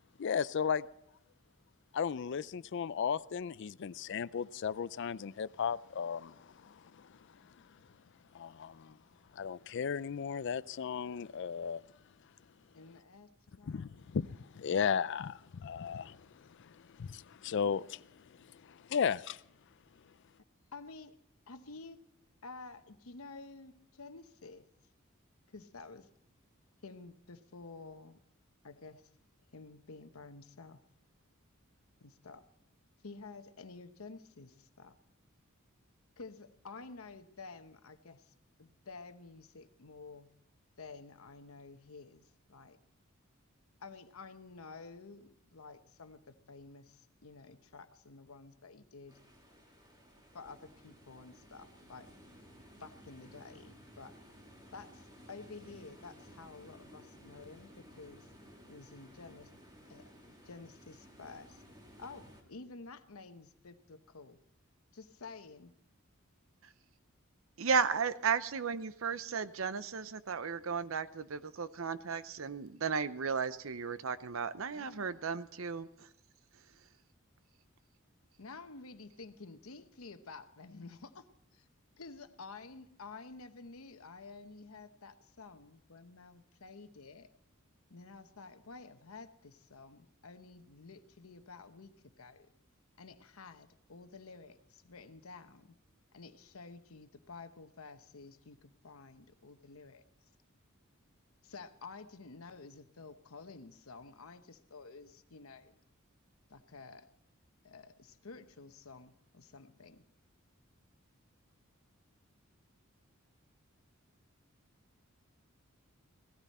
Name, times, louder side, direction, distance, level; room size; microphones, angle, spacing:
voice 1, 0.2-0.9 1.9-7.2 8.3-9.0 9.3-11.8 13.6-19.4, left 7 dB, 60° left, 0.4 m, -36 dB
voice 2, 12.7-13.3 13.6-13.9 20.7-21.2 21.5-22.0 22.4-24.7 25.5-26.1 26.8-28.2 28.6-29.1 29.5-30.8 32.0-32.4 33.0-34.9 36.2-38.3 38.6-40.3 40.8-42.8 43.8-49.2 50.3-52.1 52.8-54.1 54.7-58.3 58.7-59.5 59.9-60.1 60.4-61.6 62.0-64.4 64.9-65.7 74.7-75.2 78.4-81.3 81.5-81.7 82.0-87.3 87.9-92.5 93.0-95.7 96.1-100.0 101.4-105.8 106.5-107.1 107.6-110.0, left 4 dB, 85° left, 1.0 m, -51 dB
sound 1, 49.1-62.4, equal, 20° right, 2.2 m, -57 dB
voice 3, 67.6-75.9, right 6 dB, 70° right, 0.7 m, -34 dB
17.0 x 13.5 x 4.3 m
head